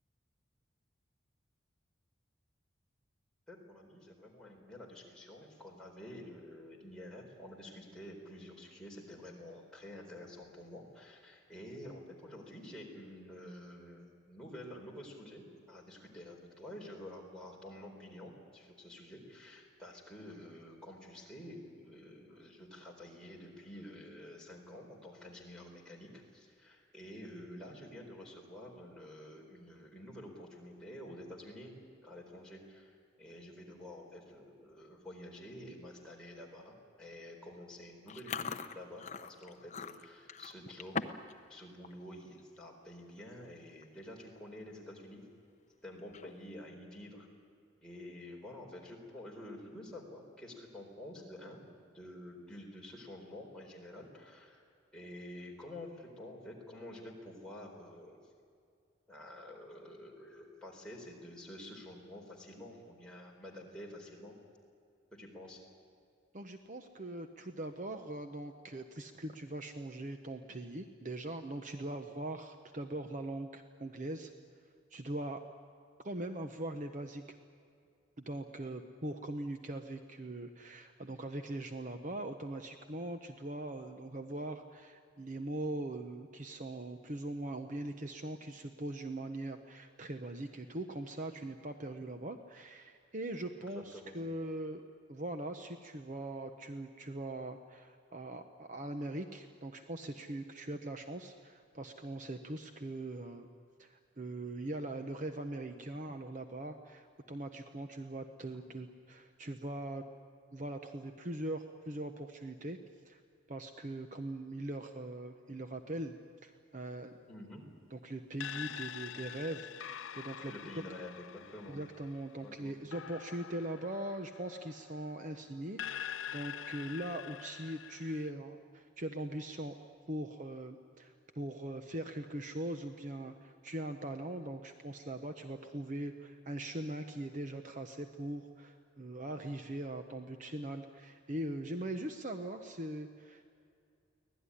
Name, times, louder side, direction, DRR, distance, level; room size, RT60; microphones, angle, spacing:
voice 1, 3.5-31.7 32.0-41.0 41.5-45.2 45.8-47.3 47.8-51.6 51.9-54.6 54.9-58.2 59.1-64.3 65.1-65.6 93.6-94.1 117.3-117.6 120.5-121.8 122.4-122.8, left 1 dB, 5° left, -2 dB, 4.2 m, -49 dB
Chewing mastication, 38.1-41.3 41.6-42.0 42.4-42.6 43.4-43.5 43.7-44.0 44.4-44.5 46.0-46.6, left 5 dB, 35° left, 0.8 m, -41 dB
voice 2, 66.3-74.3 74.9-75.4 76.0-77.4 78.2-94.8 95.1-103.5 103.8-110.0 110.5-112.8 113.0-113.2 113.5-116.1 116.4-117.1 117.9-120.6 121.7-129.8 130.1-143.4, right 1 dB, 40° right, 7 dB, 0.9 m, -41 dB
sound 1, 118.4-125.2 125.8-128.3, left 9 dB, 80° left, 0.5 m, -45 dB
24.5 x 17.5 x 9.9 m, 2.4 s
head